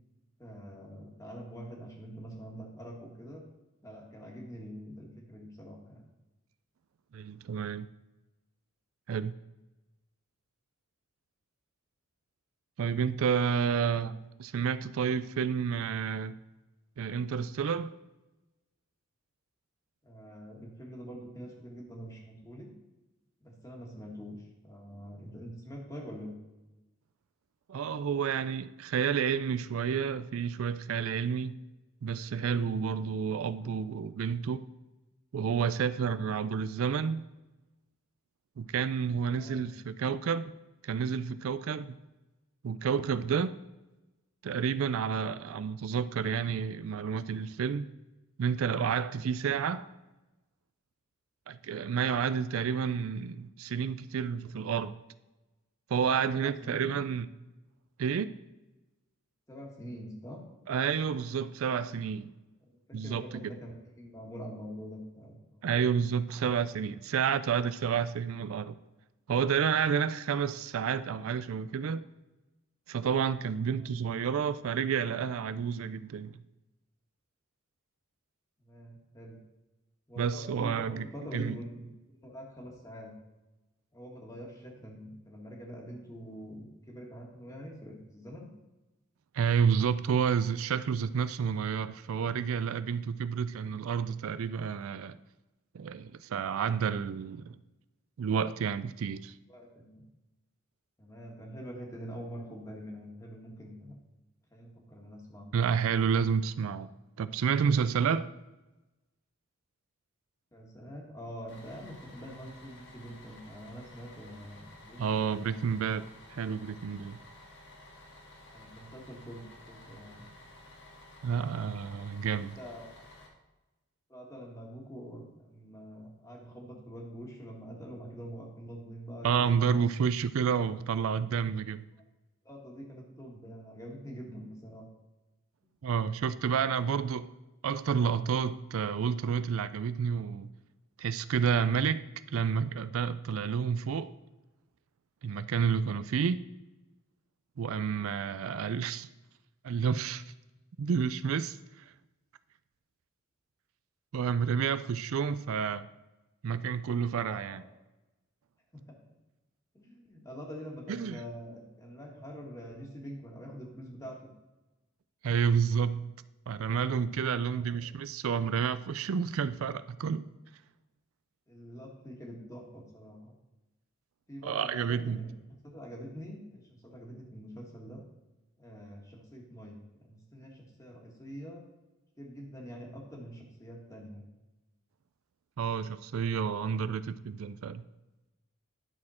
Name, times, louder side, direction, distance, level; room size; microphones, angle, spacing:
voice 1, 0.4-3.4 3.8-6.0 13.9-14.1 20.0-22.7 23.4-26.3 39.3-39.8 56.3-57.0 59.5-60.4 62.6-65.6 73.7-73.9 78.6-79.4 80.1-83.1 83.9-88.5 99.5-100.1 101.0-104.0 104.5-105.5 110.5-115.7 118.5-120.3 122.4-123.3 124.1-129.7 132.4-134.9 135.6-135.7 157.5-157.7 158.7-159.0 159.7-164.3 167.5-167.9 171.5-173.3 174.3-175.3 175.6-178.0 178.6-181.6 182.2-184.2, equal, 15° left, 1.7 m, -45 dB
voice 2, 7.1-7.9 9.1-9.3 12.8-14.1 14.4-16.4 17.0-18.0 27.7-31.5 32.0-34.6 35.3-37.2 38.6-40.5 40.8-42.0 42.6-43.6 44.4-47.9 48.4-49.9 51.5-54.9 55.9-57.3 58.0-58.3 60.7-62.3 62.9-63.4 65.6-68.8 69.3-72.1 72.9-76.4 80.2-81.1 81.3-81.6 89.3-95.2 95.7-97.6 98.2-99.3 105.5-106.9 107.2-108.3 115.0-116.0 116.3-117.2 121.2-122.6 129.2-131.8 135.8-137.3 137.6-140.5 141.0-144.1 145.2-146.4 147.6-149.1 149.6-150.2 150.8-151.8 154.1-155.9 156.4-157.6 160.9-161.2 165.2-166.1 166.5-170.3 174.4-175.2 185.6-187.8, right 7 dB, 80° right, 0.4 m, -30 dB
Bus, 111.5-123.3, left 1 dB, 55° left, 1.8 m, -53 dB
11.0 x 6.4 x 4.3 m
head